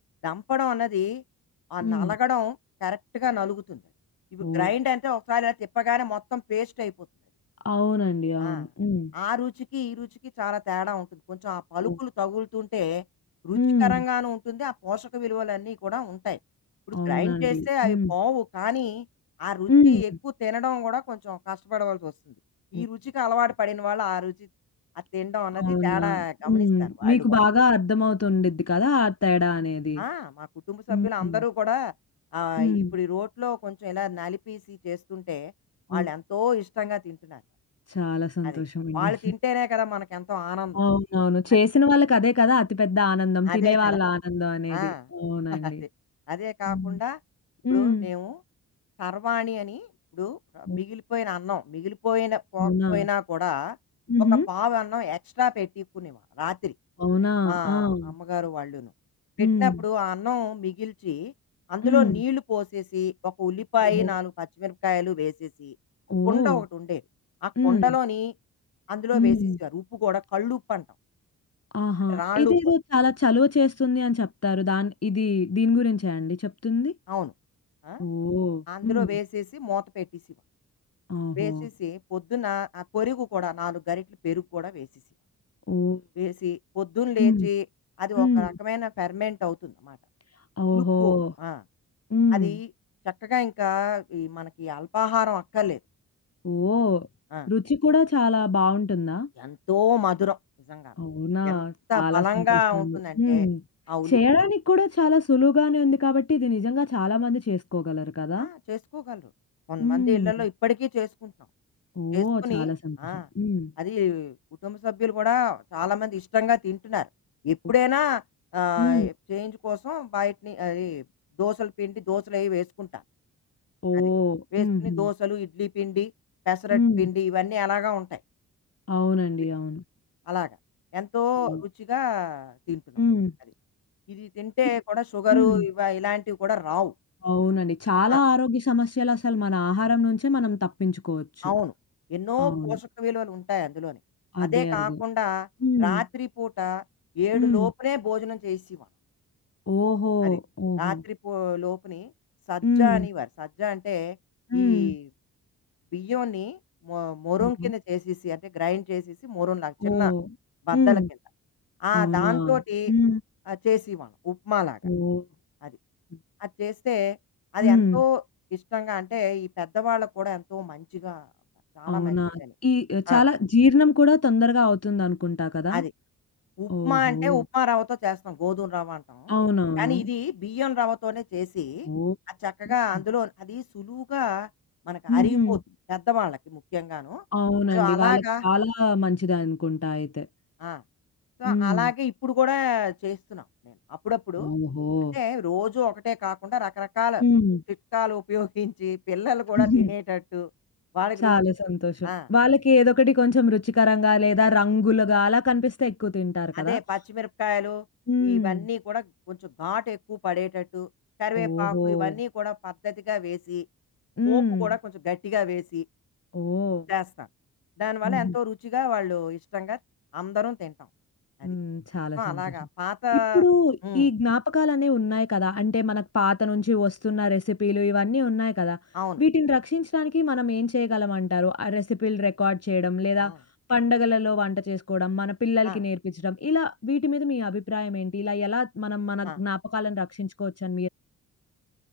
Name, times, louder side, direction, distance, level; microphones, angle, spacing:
voice 1, 0.2-1.2 1.7-3.8 4.3-6.9 8.4-8.6 9.1-10.1 10.4-13.0 13.4-16.4 16.9-19.1 19.4-20.1 20.4-22.1 22.7-24.3 25.1-27.2 30.0-31.9 32.3-35.5 35.9-37.4 38.4-38.6 38.9-40.8 43.5-44.0 44.7-45.0 45.5-45.9 46.3-47.2 47.7-48.4 49.0-49.9 50.2-53.8 54.2-56.7 57.4-58.9 59.4-61.3 61.7-65.8 66.3-67.0 67.4-68.3 68.9-69.4 69.6-70.8 72.1-72.6 77.1-77.3 77.8-78.0 78.7-80.1 81.4-84.9 86.2-87.6 88.0-90.0 90.7-91.6 92.3-92.7 93.1-95.8 97.3-97.5 99.4-100.4 100.7-100.9 101.4-101.6 101.9-103.5 103.9-104.2 108.4-109.2 109.7-111.3 112.1-112.7 113.0-113.3 113.8-114.3 114.6-117.1 117.4-118.2 118.5-121.0 121.4-123.0 123.9-124.0 124.5-126.1 126.5-128.2 130.3-130.5 130.9-132.8 134.1-136.9 138.1-138.2 141.4-141.7 142.1-144.0 144.4-145.5 145.8-146.8 147.2-148.8 150.2-150.4 150.8-152.1 152.5-154.2 154.5-155.0 155.9-156.6 156.9-160.1 160.7-161.0 161.8-162.9 163.5-164.8 165.6-165.7 166.4-167.2 167.5-168.2 168.5-171.3 171.8-172.5 173.1-173.2 175.7-175.9 176.6-179.3 179.8-181.9 182.4-184.5 184.9-185.6 185.9-187.2 187.7-188.4 190.6-190.8 191.4-193.4 193.9-194.5 195.1-197.2 197.9-200.5 200.9-201.3 202.0-202.3 206.5-207.8 208.2-210.9 211.2-213.7 214.3-215.8 216.9-217.3 217.8-219.8 220.1-220.7 222.2-223.4 223.8-224.1 228.9-229.2 233.2-233.3 235.7-235.8 239.2-239.4, left 10 dB, 75° left, 3.8 m, -27 dB
voice 2, 1.8-2.1 4.4-4.7 7.6-9.1 11.8-12.0 13.5-14.0 16.9-18.1 19.7-20.0 22.7-22.9 25.6-30.0 30.9-31.4 32.6-32.9 35.9-36.1 37.9-39.1 40.7-45.8 46.7-47.0 47.6-48.1 50.7-50.8 52.6-53.1 54.1-54.5 57.0-58.1 59.4-59.8 61.8-62.2 63.9-64.1 66.1-66.6 67.6-67.9 69.1-69.6 71.7-76.9 78.0-79.1 81.1-81.7 85.7-86.0 87.2-87.5 88.2-88.6 90.6-91.3 92.1-92.6 96.4-97.1 97.5-99.3 101.0-103.6 104.0-108.5 109.8-110.3 112.0-113.7 118.8-119.1 123.8-125.1 126.7-127.1 128.9-129.8 131.4-131.6 133.0-133.3 135.3-135.6 137.2-141.5 142.4-142.8 144.3-145.0 145.6-146.0 147.3-147.7 149.7-151.0 152.6-153.1 154.5-155.0 157.4-157.7 159.8-160.3 160.7-161.1 161.9-162.6 162.9-163.2 164.8-165.2 167.6-168.0 171.9-175.8 176.7-177.4 179.3-180.1 181.9-182.2 185.1-185.6 187.3-190.3 191.4-191.9 194.4-195.2 197.2-197.6 199.6-199.9 201.2-206.8 208.1-208.7 211.4-212.2 214.2-214.7 216.3-216.9 218.0-218.4 221.4-222.4 223.1-228.8 229.2-233.3 233.7-240.9, left 5 dB, 40° left, 3.9 m, -23 dB
supercardioid pair, 50°, 37 cm